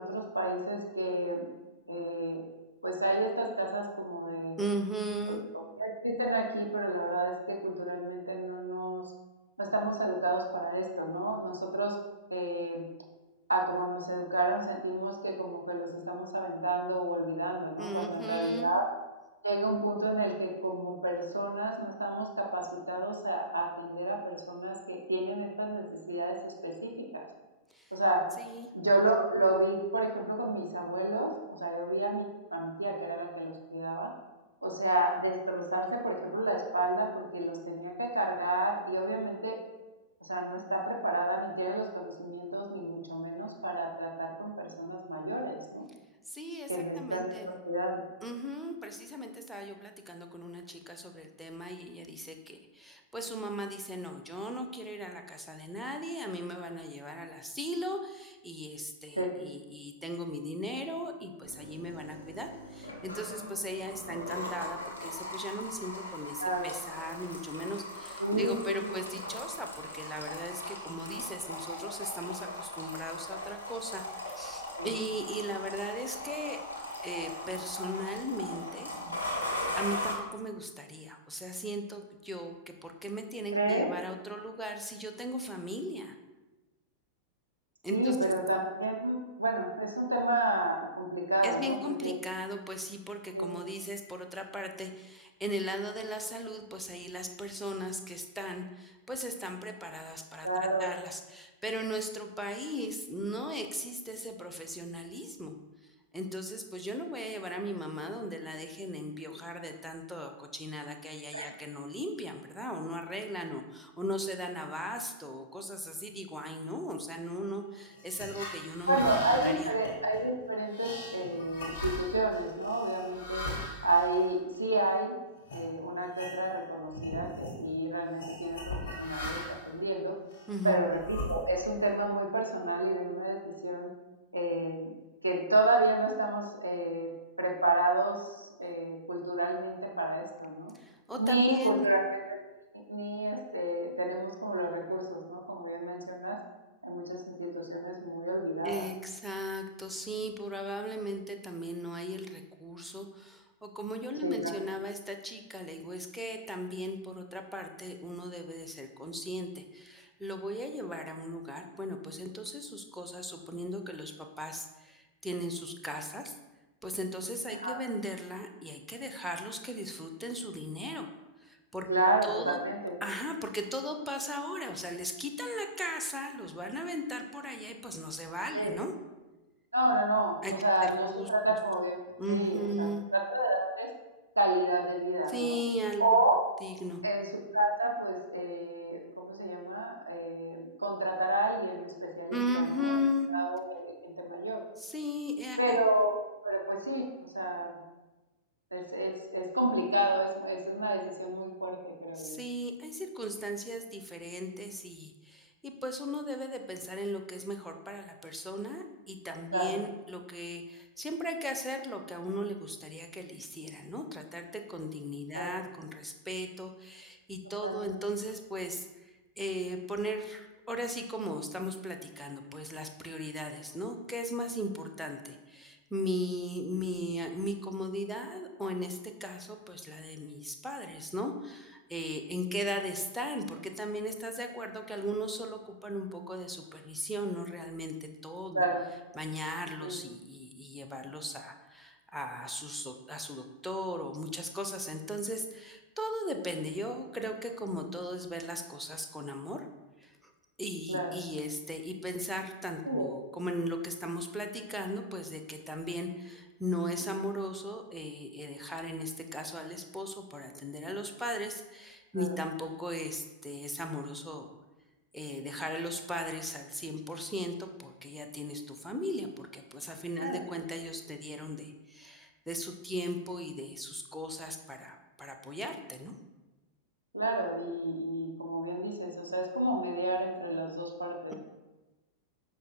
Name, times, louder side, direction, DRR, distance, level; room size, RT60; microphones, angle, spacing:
voice 1, 0.0-1.5 1.9-2.4 2.8-4.6 5.3-9.0 9.6-12.0 12.3-12.8 13.5-18.9 19.4-27.2 27.9-28.2 28.7-34.1 34.6-39.6 40.2-45.8 46.7-47.3 47.6-48.0 59.2-59.3 66.4-66.7 68.2-68.9 74.8-74.9 83.5-83.9 87.9-92.1 93.3-93.6 100.4-100.9 111.3-111.5 118.9-123.5 123.8-125.1 125.5-130.1 130.6-133.4 133.6-133.9 134.3-134.9 135.2-137.1 137.4-140.7 141.2-142.4 142.7-146.4 146.8-148.9 154.2-154.6 167.5-167.8 171.9-173.0 178.5-178.7 179.7-182.0 182.3-183.9 184.4-185.6 186.0-186.4 187.0-187.3 187.5-193.0 193.3-194.6 195.6-196.1 196.4-197.7 198.7-202.4 209.5-209.8 215.3-215.5 217.6-217.9 238.5-238.8 239.8-240.0 250.9-251.2 252.9-253.1 262.2-262.3 270.2-270.4 277.1-281.3, right 1 dB, 85° right, 2 dB, 0.4 m, -31 dB
voice 2, 4.6-5.4 17.8-18.7 27.7-27.9 28.4-28.7 46.3-47.6 48.2-76.6 77.0-78.9 79.7-86.2 87.8-88.3 91.4-105.6 106.1-119.0 119.3-119.7 130.5-130.8 140.7-141.9 148.6-166.3 166.8-171.1 171.4-171.9 172.2-172.6 173.0-178.9 180.4-180.5 180.8-181.3 182.2-183.1 185.3-186.2 186.6-187.0 192.3-193.3 194.8-195.8 202.2-238.6 239.1-249.7 250.0-250.3 250.6-264.5 265.1-276.1 281.3-281.4, equal, ahead, 2 dB, 0.4 m, -38 dB
sound 1, 61.4-80.2, left 1 dB, 85° left, 0.5 m, -39 dB
sound 2, 117.9-125.0 125.5-125.6 126.0-126.7 126.9-127.6 128.2-129.7 130.3-131.8, left 1 dB, 70° left, 1.0 m, -40 dB
4.9 x 2.3 x 2.8 m, 1.1 s
figure-of-eight pair, 90°, 0 cm